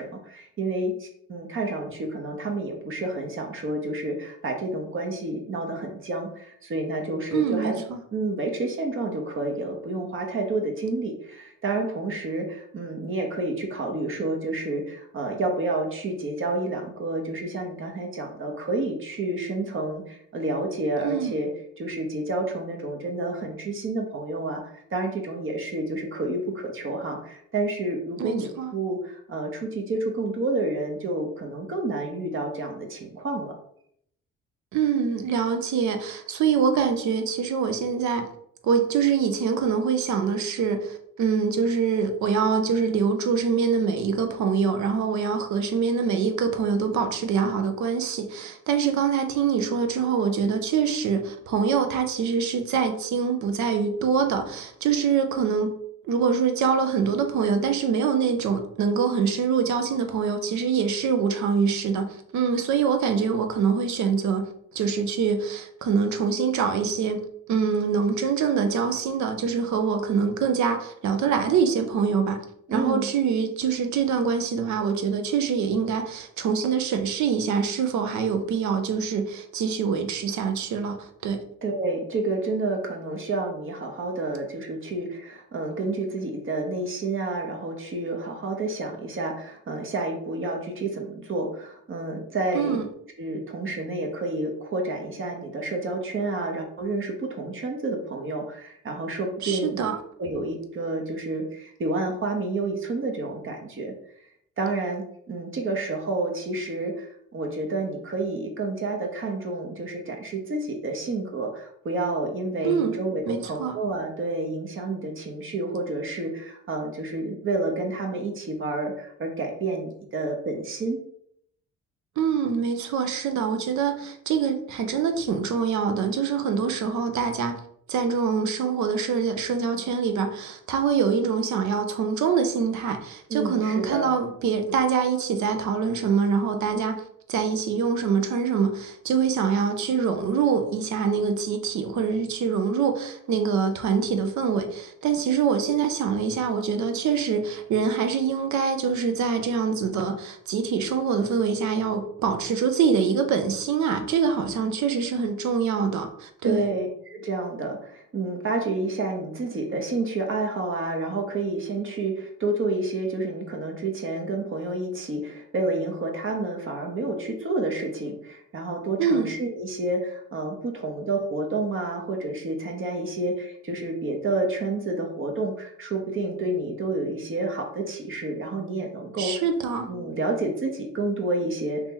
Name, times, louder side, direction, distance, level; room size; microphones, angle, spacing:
voice 1, 0.0-7.8 8.1-21.5 21.8-33.5 72.7-73.1 81.6-92.8 93.2-99.8 100.2-103.9 104.6-121.0 133.3-134.1 156.4-179.3 179.9-181.8, right 2 dB, 45° right, 0.9 m, -29 dB
voice 2, 7.3-8.0 21.0-21.3 28.2-28.7 34.7-38.3 38.6-55.7 56.1-72.4 72.7-81.4 92.5-92.9 99.4-100.0 112.6-113.0 113.3-113.8 122.2-127.6 127.9-137.0 137.3-156.7 169.0-169.3 179.2-179.9, right 6 dB, 70° right, 0.7 m, -24 dB
2.9 x 2.9 x 3.7 m
cardioid pair, 90°, 30 cm